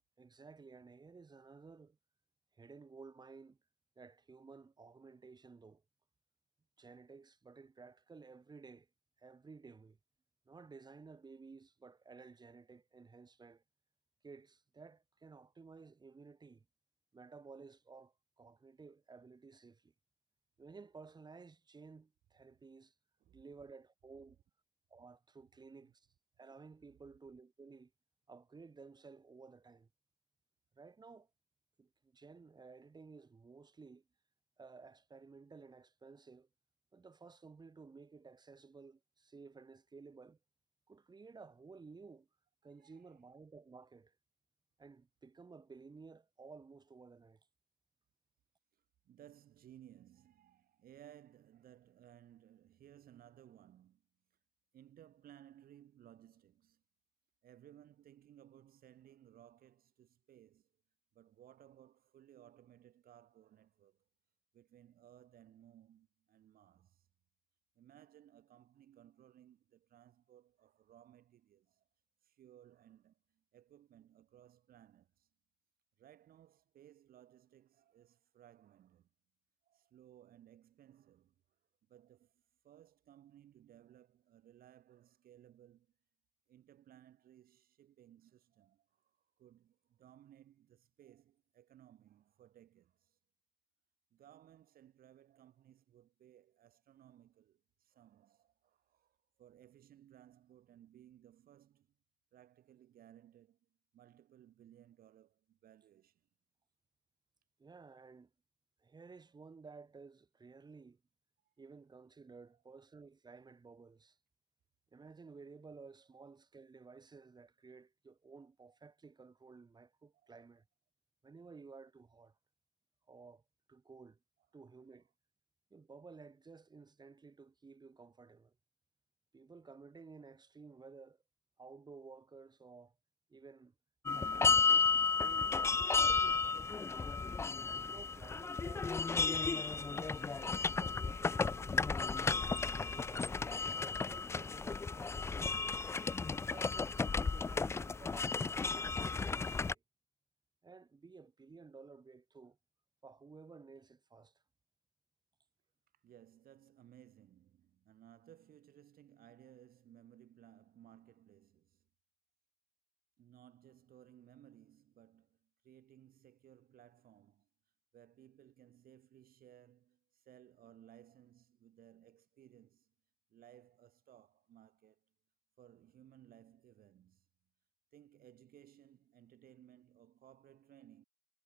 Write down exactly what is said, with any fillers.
Exactly, and here is another hidden gold mine, that human augmentation, though genetics, but in practical everyday, everyday way. Not designer babies, but adult genetic enhancement kits that can optimize immunity, metabolism, or cognitive ability safely. Imagine personalized gene therapies delivered at home or through clinics, allowing people to literally upgrade themselves over the time. Right now, gen editing is mostly uh, experimental and expensive, but the first company to make it accessible, safe, and scalable could create a whole new consumer biotech market and become a billionaire almost over the night. That's genius. A I th- that and here's another one. Interplanetary logistics. Everyone thinking about sending rockets to space, but what about fully automated cargo network between Earth and Moon and Mars? Imagine a company controlling the transport of raw materials, fuel, and equipment across planets. Right now, space logistics is fragmented, slow, and expensive, but the first company to develop a reliable, scalable, interplanetary shipping system could dominate the space economy for decades. Governments and private companies would pay astronomical sums for efficient transport and being the first practically guaranteed multiple billion dollar valuation. Yeah, and here is one that is rarely even considered: personal climate bubbles. Imagine variable or small scale devices that create your own perfectly controlled microclimate whenever you are too hot or too cold, too humid. Your bubble adjusts instantly to keep you comfortable. People commuting in extreme weather, outdoor workers, or even athletes would feel totally different. Microclimate and be a billion dollar breakthrough for whoever nails it first. Yes, that's amazing. Another futuristic idea is memory pla- marketplaces. Not just storing memories, but creating secure platforms where people can safely share, sell, or license with their experience, live a stock market for human life events. Think education, entertainment, or corporate training.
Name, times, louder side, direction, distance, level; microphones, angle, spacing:
voice 1, 0.2-2.0 2.5-3.6 4.0-5.8 6.8-8.9 9.2-10.0 10.5-13.6 14.2-16.7 17.1-19.9 20.6-22.9 23.3-24.4 24.9-26.1 26.4-27.9 28.3-29.9 30.8-31.3 31.8-34.0 34.6-36.5 36.9-40.4 40.9-42.3 42.6-44.1 44.8-47.4 107.6-108.3 108.8-111.0 111.6-114.2 114.9-120.6 121.2-122.4 123.1-123.4 123.7-124.2 124.5-125.1 125.7-128.5 129.3-131.2 131.6-132.9 133.3-133.7 134.1-134.9 135.2-136.7 137.7-141.9 142.4-145.8 146.5-149.8 150.6-152.6 153.0-154.3, right 4 dB, 25° right, 3.7 m, -55 dB
voice 2, 42.6-43.3 48.7-54.0 54.7-56.8 57.4-60.7 61.1-64.0 64.5-67.1 67.8-71.8 72.2-75.3 76.0-79.1 79.6-81.3 81.9-85.9 86.5-93.2 94.1-101.9 102.3-106.3 111.4-111.5 112.5-112.6 120.1-120.5 155.9-161.8 163.2-167.5 167.9-172.9 173.3-175.0 175.6-177.3 177.9-181.0, right 11 dB, 60° right, 3.9 m, -61 dB
sound 1, 134.1-149.7, left 4 dB, 15° left, 0.4 m, -33 dB
cardioid pair, 110°, 17 cm